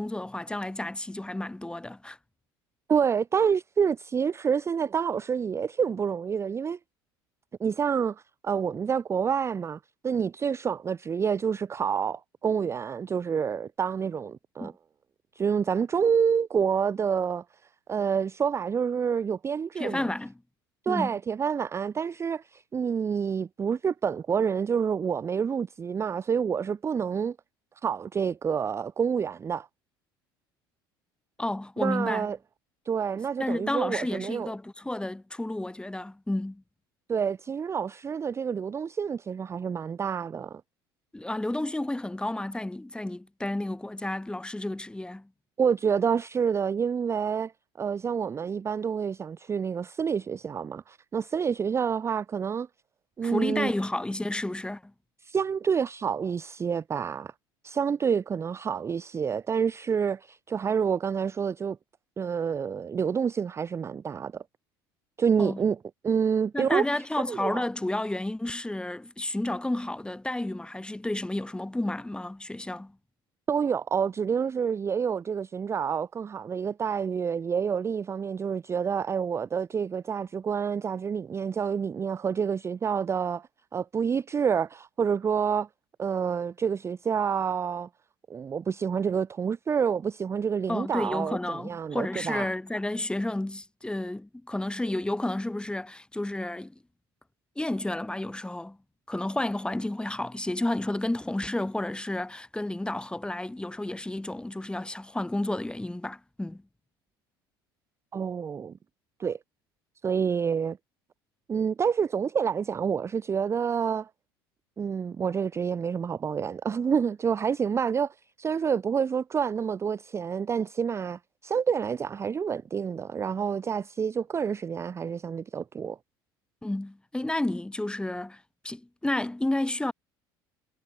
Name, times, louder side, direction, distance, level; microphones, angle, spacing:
voice 1, 0.0-2.2 14.6-14.7 19.8-20.3 20.9-21.1 31.4-32.3 33.4-36.6 41.1-45.3 53.2-54.9 65.4-65.6 66.5-72.9 90.7-96.8 97.6-98.8 99.1-106.6 126.6-129.9, left 1 dB, 5° left, 2.4 m, -31 dB
voice 2, 2.9-6.8 7.6-14.7 15.3-17.4 17.9-20.1 20.8-27.4 27.8-29.7 31.8-32.4 32.9-34.5 37.1-40.6 45.6-47.5 47.8-52.7 53.2-53.7 55.2-57.3 57.6-61.8 62.2-64.4 65.2-65.8 66.0-66.8 67.3-67.6 73.5-85.7 86.0-87.9 88.3-92.5 108.1-108.7 109.2-109.4 110.0-110.8 111.5-114.1 114.8-126.0, right 7 dB, 20° right, 0.4 m, -28 dB
figure-of-eight pair, 65°, 12 cm